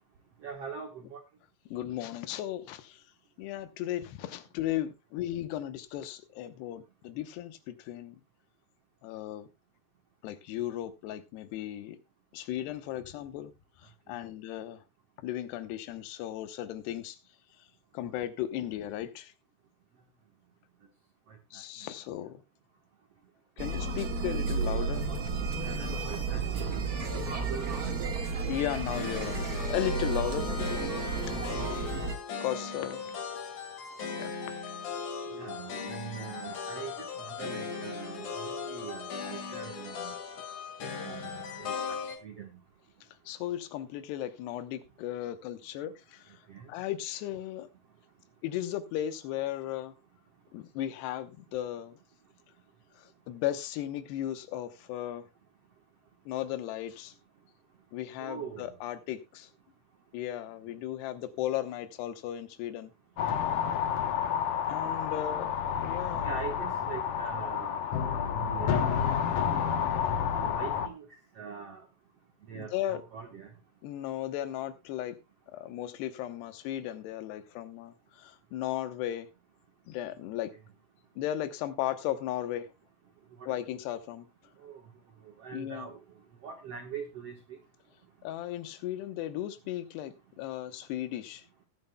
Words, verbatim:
Yeah, hello, good morning. Good morning. So, yeah, today today we gonna discuss about the difference between uh, like Europe, like maybe Sweden, for example, and uh, living conditions or certain things compared to India, right? That's quite ni- nice. Yeah. So, can you speak a little louder? Yeah, that's quite nice. Yeah, now you're audible. A little louder, cause uh, yeah. Yeah, and uh, I just wonder, like, uh, what is the uh, culture uh, uh, in at Sweden? So it's completely like Nordic uh, culture. Okay. Uh, It's uh, it is the place where uh, we have the the best scenic views of uh, northern lights. We have Oh, the Arctics. Yeah, we do have the polar nights also in Sweden. And uh, yeah, yeah, I guess like uh, the uh, the Vikings, uh, they are they're so called, yeah. no, they're not like uh, mostly from uh, Sweden. They are like from uh, Norway. They're like Okay. they are like some parts of Norway. What? Vikings are from. Oh, oh, oh. And Yeah. uh, what language do they speak? Uh, in Sweden, they do speak like uh, Swedish.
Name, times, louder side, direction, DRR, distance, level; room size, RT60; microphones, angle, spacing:
voice 1, 0.4-1.2 21.3-21.4 21.8-21.9 25.6-28.0 31.2-31.7 35.3-40.1 41.0-42.0 42.2-42.5 46.5-46.7 58.2-58.7 66.2-69.0 69.5-70.0 70.3-71.1 71.3-71.8 72.5-73.5 83.4-83.5 84.6-84.8 85.4-86.0 86.4-87.6, right 6 dB, 70° right, 3 dB, 1.5 m, -42 dB
voice 2, 1.7-3.0 3.4-8.2 9.0-9.5 10.2-12.0 12.3-13.5 13.8-14.8 15.2-17.2 17.6-17.7 17.9-19.3 21.5-22.4 23.6-25.3 28.5-30.7 32.4-33.0 34.2-34.3 43.3-46.4 46.7-47.7 48.4-49.9 50.5-52.0 53.0-55.3 56.3-57.1 57.9-59.5 60.1-62.9 64.7-66.4 72.5-73.0 73.8-75.2 75.5-79.3 79.9-80.5 81.2-82.7 83.5-84.3 85.5-85.9 88.2-91.5, left 12 dB, 90° left, 11 dB, 3.1 m, -36 dB
sound 1, 23.6-32.1, right 4 dB, 90° right, 0.8 m, -32 dB
sound 2, 28.9-42.2, left 5 dB, 55° left, 3.4 m, -38 dB
sound 3, 63.2-70.9, left 8 dB, 70° left, 2.0 m, -30 dB
18.5 x 9.8 x 2.2 m, 0.23 s
omnidirectional pair, 4.6 m